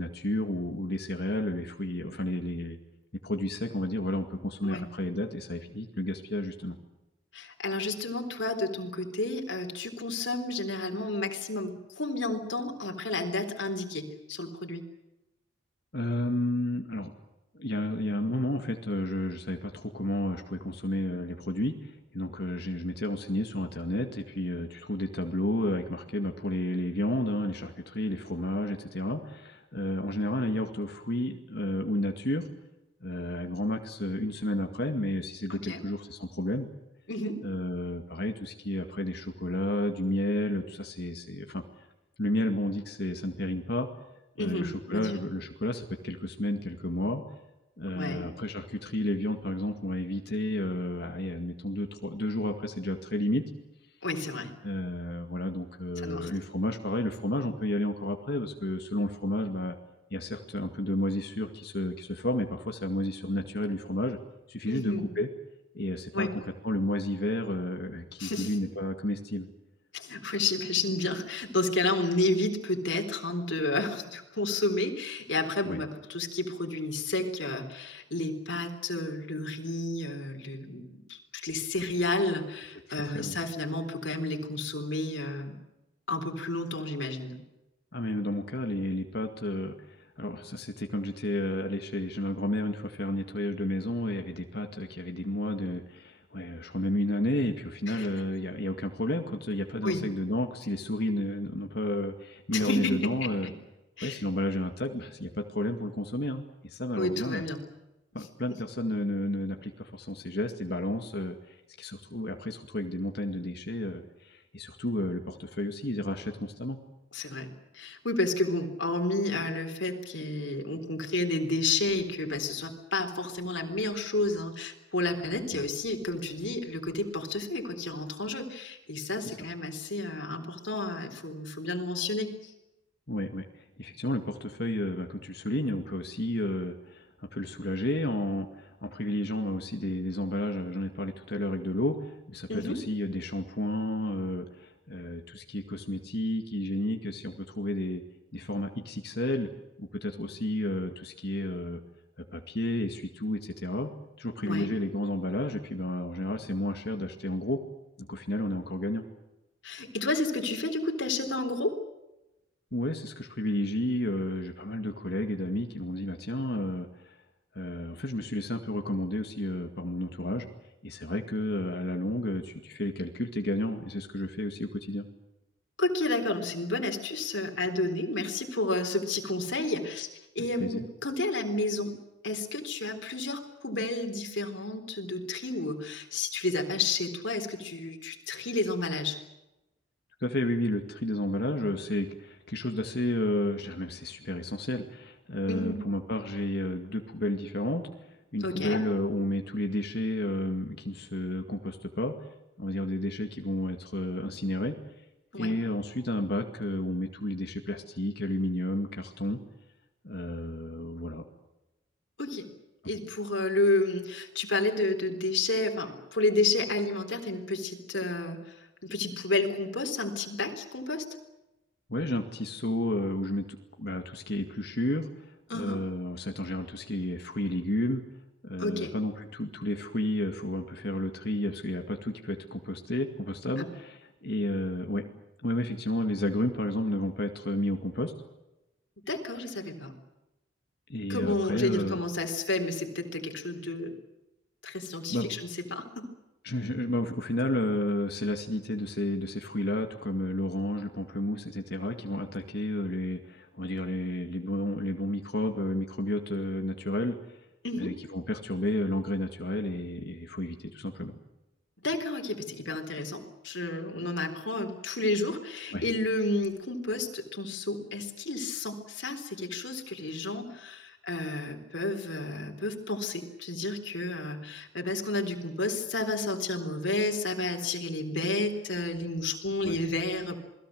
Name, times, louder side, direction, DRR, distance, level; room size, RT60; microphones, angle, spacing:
voice 1, 0.0-2.8 3.2-6.8 15.9-17.1 17.5-32.5 33.0-36.7 37.4-41.6 42.2-43.9 44.4-47.2 47.8-53.5 54.6-59.8 60.1-64.2 64.5-65.3 65.7-69.5 75.6-75.8 82.9-83.4 87.9-103.5 104.0-107.4 108.1-116.8 125.5-125.6 129.3-129.4 133.1-148.0 148.3-149.5 149.8-151.8 152.2-157.6 158.0-159.0 162.7-167.2 167.5-170.5 170.8-175.1 180.6-180.8 190.2-202.3 202.6-204.8 205.3-209.4 210.0-211.2 221.9-223.5 223.8-225.3 225.5-228.0 228.4-238.1 240.9-242.0 245.1-245.3 246.4-257.2 257.8-261.2 265.7-265.9 279.6-279.8, left 1 dB, 60° left, 4 dB, 2.1 m, -32 dB
voice 2, 7.3-14.8 35.5-35.8 37.1-37.4 44.4-45.1 47.9-48.2 54.0-54.5 56.0-56.3 64.7-65.1 66.1-66.3 68.2-68.5 69.9-85.6 86.1-87.4 97.9-98.1 99.8-100.0 102.5-103.5 104.0-104.2 107.0-107.6 117.1-132.5 142.5-142.8 154.4-154.7 159.6-161.8 175.8-180.1 180.4-182.0 182.2-189.2 195.5-195.8 198.4-198.8 205.3-205.5 212.2-212.5 212.9-221.1 225.5-225.8 228.6-228.9 233.6-233.7 239.1-239.9 241.1-243.9 244.6-246.1 257.6-257.9 261.8-280.4, left 2 dB, 80° left, 3 dB, 3.9 m, -31 dB
28.5 x 20.5 x 7.9 m, 0.95 s
head